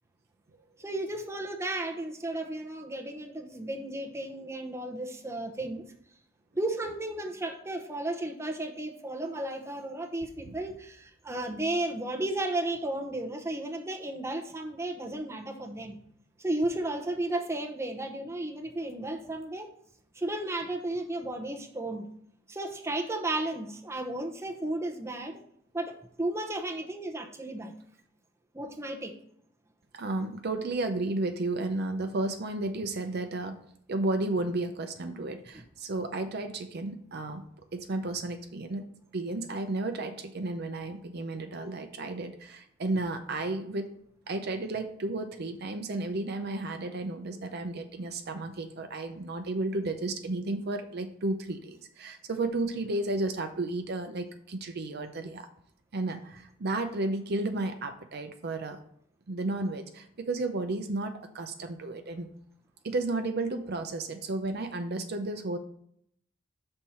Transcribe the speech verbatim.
So you just follow that instead of you know getting into this binge eating and all these uh, things. Do something constructive. Follow Shilpa Shetty, follow Malaika Arora. These people, uh, their bodies are very toned, you know. So even if they indulge someday, it doesn't matter for them. So you should also be the same way that you know even if you indulge someday, shouldn't matter to you if your body is toned. So strike a balance. I won't say food is bad, but too much of anything is actually bad. That's my take. Um, totally agreed with you. And uh, the first point that you said that uh, your body won't be accustomed to it. So I tried chicken. Uh, it's my personal experience. Experience. I've never tried chicken, and when I became an adult, I tried it, and uh, I with I tried it like two or three times, and every time I had it, I noticed that I'm getting a stomach ache or I'm not able to digest anything for like two three days. So for two three days, I just have to eat uh, like khichdi or dalia, and uh, that really killed my appetite for. Uh, the non-veg because your body is not accustomed to it and it is not able to process it. So when I understood this whole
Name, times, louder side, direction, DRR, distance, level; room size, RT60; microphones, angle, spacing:
voice 1, 0.8-5.9 6.5-16.0 16.4-19.7 20.1-22.1 22.5-25.4 25.7-27.7 28.5-29.1, right 1 dB, 15° right, 2 dB, 0.8 m, -34 dB
voice 2, 29.9-37.4 37.7-38.8 39.1-43.9 44.3-55.5 55.9-58.8 59.3-62.3 62.8-65.6, right 2 dB, 55° right, 7 dB, 0.6 m, -33 dB
6.3 x 4.4 x 5.6 m, 0.67 s
head